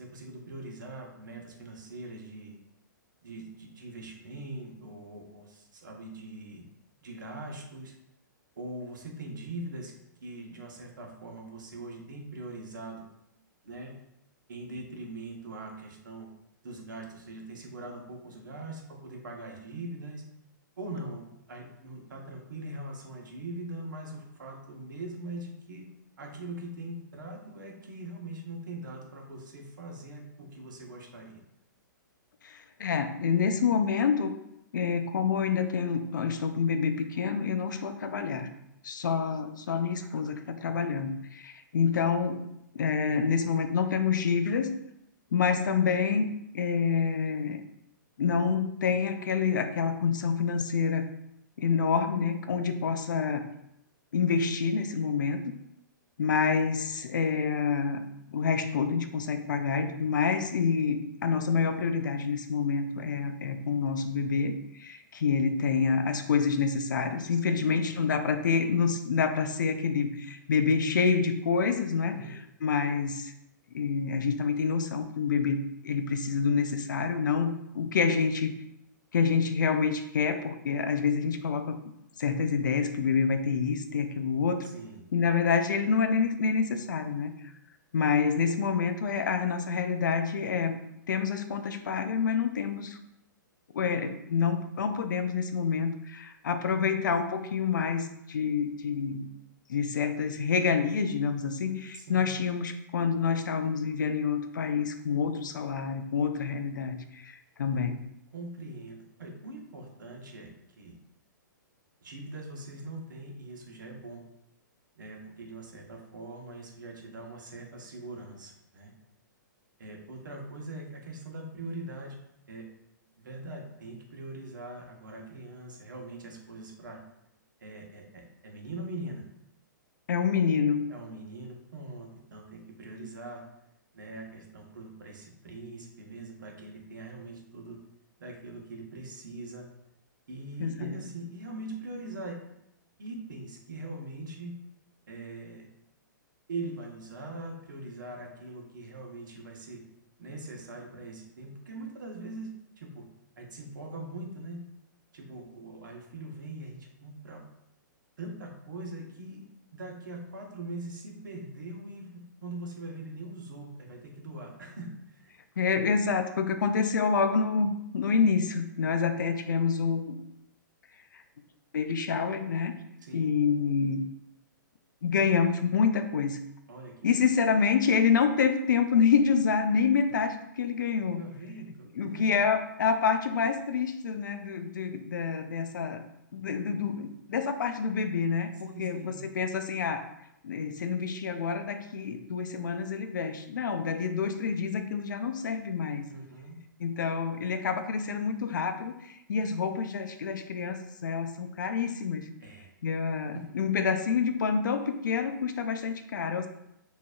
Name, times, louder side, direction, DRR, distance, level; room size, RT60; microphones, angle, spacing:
voice 1, 0.0-2.6 3.2-6.6 7.0-7.9 8.6-9.9 10.2-13.1 13.6-13.9 14.5-16.3 16.6-20.2 20.8-25.9 26.2-31.4 67.5-68.1 72.1-72.4 84.6-85.1 101.9-102.3 108.3-110.9 112.0-114.2 115.0-118.9 119.8-122.2 122.5-122.7 123.2-127.0 127.6-129.3 130.9-133.4 133.9-137.8 138.2-139.7 140.3-142.4 143.0-144.6 145.1-145.7 146.5-149.8 150.2-153.1 153.4-154.6 155.1-157.4 158.2-159.5 159.7-165.4 173.0-173.2 176.7-176.9 181.2-182.4 188.6-189.2 196.1-196.6 202.4-202.7 203.3-203.5, right 2 dB, 70° right, 1 dB, 1.1 m, -42 dB
voice 2, 32.4-34.4 34.7-38.5 38.8-42.4 42.7-44.7 45.3-46.3 46.5-47.6 48.2-51.1 51.6-53.5 54.1-55.4 56.2-58.0 58.3-72.2 72.6-73.3 73.7-78.5 79.1-81.8 82.2-84.7 85.1-87.3 87.9-90.8 91.1-93.0 93.7-99.3 99.7-108.0 130.1-130.9 140.6-140.9 165.6-170.2 171.1-171.2 171.7-172.8 173.1-174.1 175.0-176.4 177.0-181.2 182.0-186.0 186.3-190.1 190.4-196.1 196.8-202.3 202.8-206.5, left 6 dB, 65° left, 8 dB, 0.5 m, -27 dB
6.2 x 2.7 x 2.3 m, 0.81 s
figure-of-eight pair, 120°, 11 cm